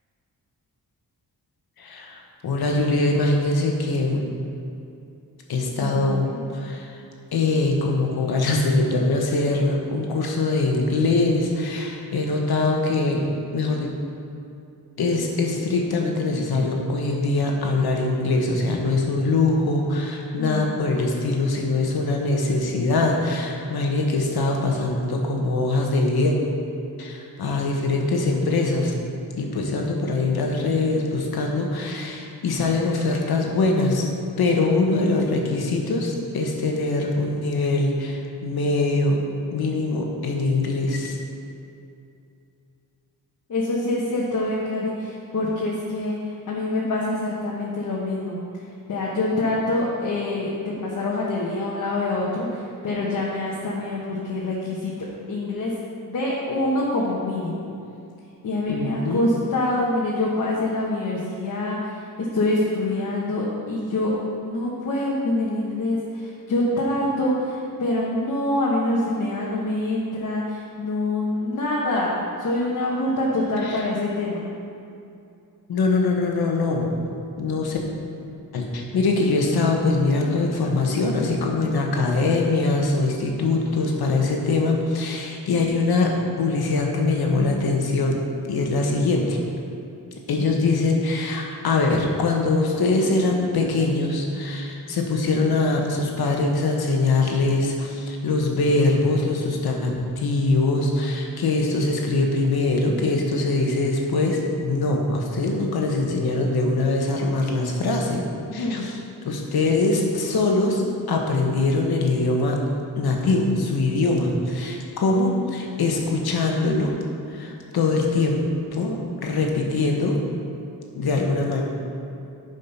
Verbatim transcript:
Hola, Julia, imagínense que he estado eh, como con ganas de meterme a hacer un curso de inglés. He notado que, mejor dicho, es estrictamente necesario hoy en día hablar inglés. O sea, no es un lujo, nada por el estilo, sino es una necesidad. Imagínense que estaba pasando como hojas de vida a diferentes empresas y pues ando por ahí en las redes buscando y salen ofertas buenas, pero uno de los requisitos es tener un nivel medio mínimo en inglés. Eso sí es cierto, vea, Cari, porque es que a mí me pasa exactamente lo mismo. Vea, yo trato eh, de pasar hojas de vida a un lado y a otro, pero ya me da hasta miedo porque el requisito inglés b uno como mínimo. Y a mí me ha Ujú. costado, mire, yo pasé la universidad, estoy estudiando y yo no puedo con el inglés. Yo trato, pero no, a mí no se me da, no me entra, no, nada. Soy una bruta total para ese tema. No, no, no, no, no, no, no sé. Mire que yo he estado pues mirando información, así como en academias o institutos para ese tema, y hay una publicidad que me llamó la atención y es la siguiente. Ellos dicen, a ver, cuando ustedes eran pequeños, se pusieron a sus padres a enseñarles los verbos, los sustantivos, que esto se escribe primero, que esto se dice después. No, a ustedes nunca les enseñaron de una vez a armar las frases. Ustedes solos aprendieron el idioma nativo, su idioma. ¿Cómo? Escuchándolo todo el tiempo, repitiendo de alguna manera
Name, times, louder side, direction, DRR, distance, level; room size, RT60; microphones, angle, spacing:
voice 1, 1.8-4.3 5.5-7.0 7.3-13.2 13.5-13.9 15.0-26.4 27.0-28.9 29.4-34.1 34.4-39.2 39.5-41.2 58.7-59.3 73.6-73.8 75.7-76.9 77.4-77.8 78.5-88.2 88.5-89.4 90.3-108.2 108.5-109.0 109.2-112.6 113.0-116.9 117.3-118.4 118.7-120.2 120.9-121.6, left 3 dB, 80° left, 1 dB, 1.4 m, -23 dB
voice 2, 5.8-6.4 20.4-20.8 43.5-48.4 48.9-54.9 55.3-55.7 56.1-57.6 58.4-64.1 64.4-74.5 81.4-81.8 108.6-108.9, left 2 dB, 55° left, -5 dB, 1.3 m, -25 dB
10.5 x 5.3 x 5.6 m, 2.6 s
wide cardioid pair, 160°, 37 cm